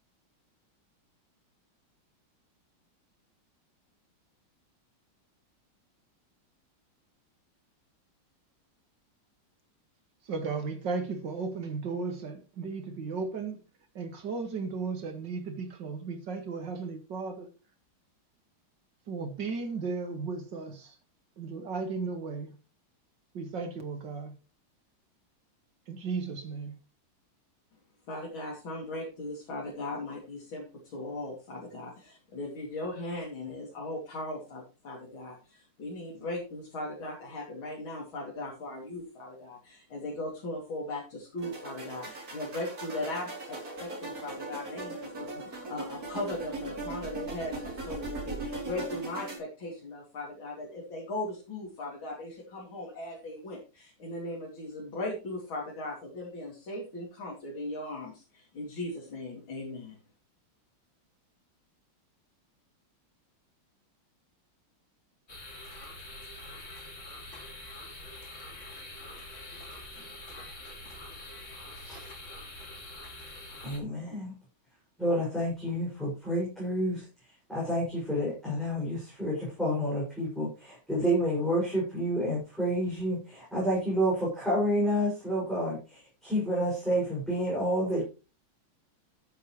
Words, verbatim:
So God, we thank you for opening doors that need to be opened and closing doors that need to be closed. We thank you, Heavenly Father, for being there with us and lighting the way. We thank you, O God. In Jesus' name. Father God, some breakthroughs, Father God, might be simple to all, Father God. But if it's your hand in it, it's all powerful, Father God. We need breakthroughs, Father God, to happen right now, Father God, for our youth, Father God, as they go to and fro back to school, Father God. And the breakthrough that I'm expecting, Father God, angels will uh, cover them from the crown of their head to the sole of their feet. Breakthrough my expectation of, Father God, that if they go to school, Father God, they should come home as they went. In the name of Jesus, breakthrough, Father God, for them being safe and comforted in your arms. In Jesus' name, amen. Amen. Lord, I thank you for breakthroughs. I thank you for the, allowing your spirit to fall on the people, that they may worship you and praise you. I thank you, Lord, for covering us, Lord God, keeping us safe and being all that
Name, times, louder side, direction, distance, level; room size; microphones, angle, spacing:
voice 1, 10.3-13.6 14.0-17.5 19.1-21.0 21.4-22.5 23.3-24.4 25.9-26.8, right 4 dB, 60° right, 2.4 m, -35 dB
voice 2, 28.1-60.0, left 2 dB, 70° left, 3.6 m, -38 dB
sound 1, 41.4-49.4, right 2 dB, 45° right, 4.2 m, -39 dB
sound 2, 65.3-73.8, left 2 dB, 35° left, 2.9 m, -45 dB
voice 3, 73.6-74.3 75.0-77.1 77.5-88.1, equal, ahead, 6.1 m, -29 dB
13.0 x 8.6 x 3.2 m
omnidirectional pair, 2.3 m